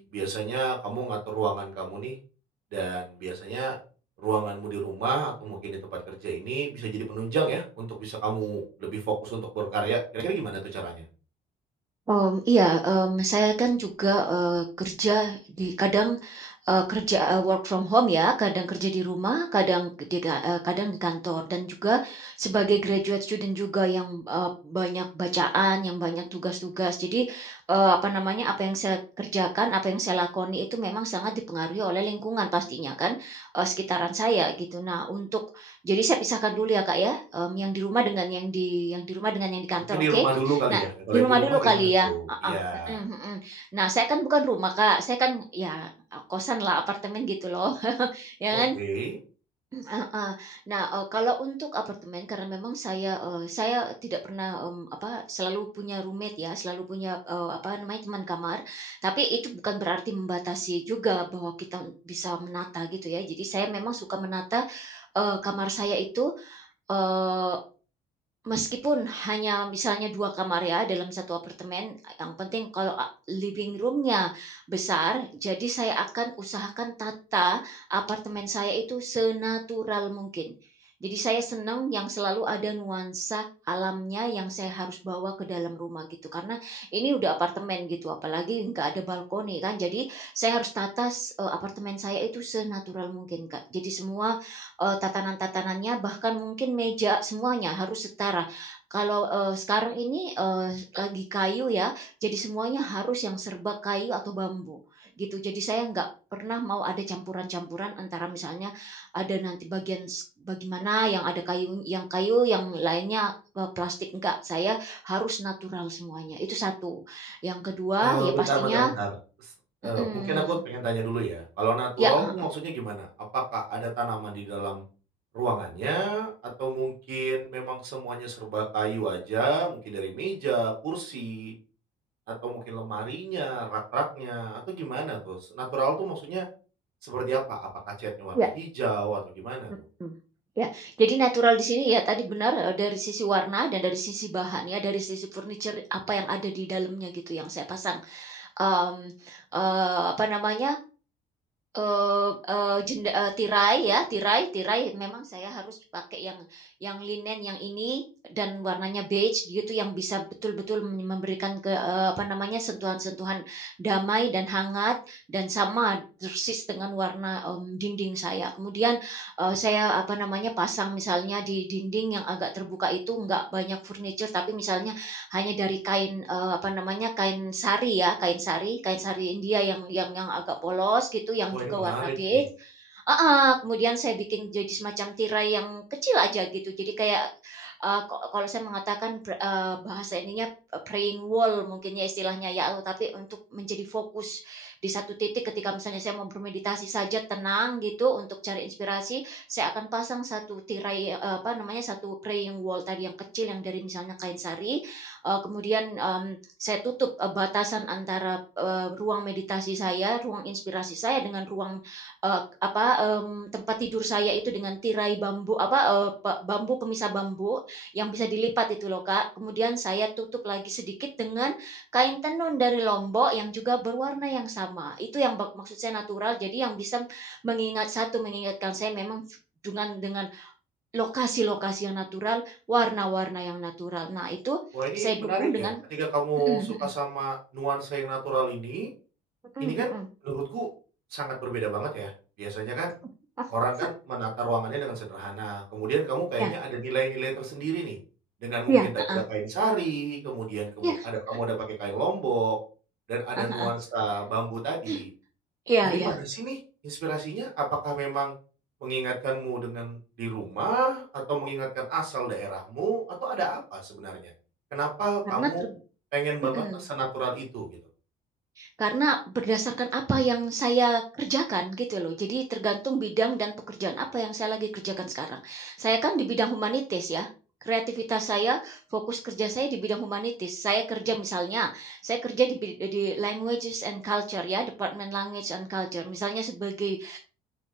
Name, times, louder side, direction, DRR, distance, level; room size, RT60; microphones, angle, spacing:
voice 1, 0.0-2.2 2.7-3.8 4.2-11.0 39.9-41.6 42.0-43.0 48.5-49.1 118.0-119.1 119.4-119.5 119.8-123.1 123.3-124.8 125.3-131.5 132.4-136.5 137.1-139.7 181.5-182.1 234.7-238.9 239.6-239.9 240.2-240.7 241.1-242.1 242.4-242.9 243.5-248.0 248.4-248.7 249.3-252.6 253.1-255.1 255.9-256.6 256.8-258.3 258.8-264.3 264.7-265.7 266.1-267.7, right 4 dB, 65° right, -1 dB, 0.9 m, -30 dB
voice 2, 12.1-40.8 41.1-42.6 42.9-48.8 49.7-67.6 68.4-80.4 81.0-86.1 86.3-118.9 119.8-120.6 122.0-122.3 138.3-138.5 139.7-140.1 140.6-150.8 151.7-158.0 158.3-190.5 190.9-193.3 193.5-195.3 195.6-212.4 212.7-229.2 229.6-230.5 230.9-234.6 234.9-235.8 236.5-236.9 239.6-240.1 243.4-243.5 246.4-246.5 248.7-249.2 250.8-251.1 253.4-253.7 254.9-255.0 255.7-256.2 265.4-265.5 266.5-266.8 268.6-277.3 277.6-287.2, right 3 dB, 20° right, 5 dB, 0.4 m, -28 dB
4.3 x 2.0 x 2.9 m, 0.34 s
cardioid pair, 110°, 17 cm